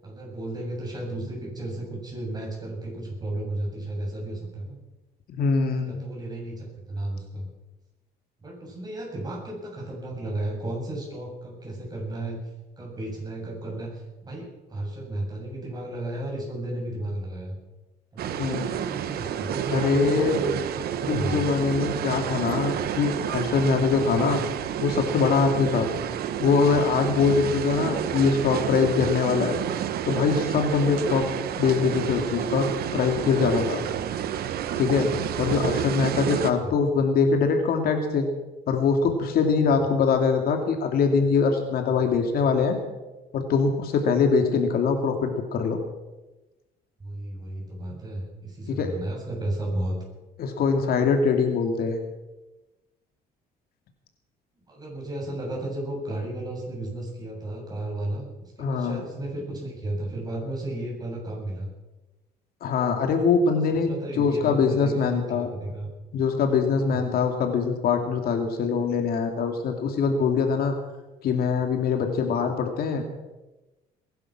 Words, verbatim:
अगर बोल देंगे तो शायद दूसरी पिक्चर से कुछ मैच करके कुछ प्रॉब्लम हो जाती, शायद ऐसा भी हो सकता है ना। या हम्म। तो वो लेना ही नहीं चाहते थे नाम उसका। बट उसमें यार दिमाग कितना खतरनाक लगा है, कौन से स्टॉक कब कैसे करना है, कब बेचना है कब करना है। भाई हर्षद मेहता ने भी दिमाग लगाया और इस बंदे ने भी दिमाग लगाया। मतलब क्या समझ नहीं आता यार ये अरे ये इसके बारे में क्या था ना कि हर्षद मेहता जो था ना, वो सबसे बड़ा आदमी था। वो अगर आज बोल देगा ना कि ये स्टॉक प्राइस गिरने वाला है, तो भाई सब बंदे स्टॉक बेच देते थे, उस चीज़ का प्राइस गिर जाना था। ठीक है। मतलब अक्षर मेहता के साथ तो उस बंदे के डायरेक्ट कॉन्टैक्ट थे, और वो उसको पिछले दिन ही रात को बता देता था कि अगले दिन ये अर्शद मेहता भाई बेचने वाले हैं, और तुम उससे पहले बेच के निकल लो, प्रॉफिट बुक कर लो। वही वही तो बात है, इसी से ठीक तो है। बनाया उसने पैसा बहुत। इसको इनसाइडर ट्रेडिंग बोलते हैं। मगर मुझे ऐसा लगा था जब वो गाड़ी वाला उसने बिजनेस किया था कार वाला, उसके बाद हाँ। शायद उसने फिर कुछ नहीं किया था, फिर बाद में उसे ये वाला काम मिला। हाँ, अरे वो तो बंदे ने, सोच रहा था जो उसका एम डी ए बंद करके बिजनेसमैन था, करना पड़ेगा। जो उसका बिजनेसमैन था, उसका बिजनेस पार्टनर था, जो उससे लोन लेने आया था, उसने तो उसी वक्त बोल दिया था ना कि मैं अभी, मेरे बच्चे बाहर पढ़ते हैं,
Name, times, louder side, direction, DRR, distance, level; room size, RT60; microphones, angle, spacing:
voice 1, 0.0-4.8 5.8-7.5 8.4-12.4 12.8-17.6 18.1-21.5 36.6-36.7 47.0-50.0 54.7-61.7 63.5-65.9 66.7-67.1, right 1 dB, 25° right, -1 dB, 7.7 m, -33 dB
voice 2, 5.3-6.0 18.4-18.7 19.7-20.4 21.1-24.4 24.8-25.9 26.4-29.6 30.0-31.3 31.6-33.8 34.8-35.1 35.4-38.3 38.7-42.8 43.3-45.8 48.7-48.9 50.4-52.0 58.6-59.0 62.6-65.5 66.1-70.8 71.2-73.0, left 5 dB, 65° left, 5 dB, 2.6 m, -23 dB
sound 1, 18.2-36.5, right 10 dB, 65° right, 1.2 m, -30 dB
21.5 x 11.5 x 6.0 m, 1.1 s
cardioid pair, 110°, 17 cm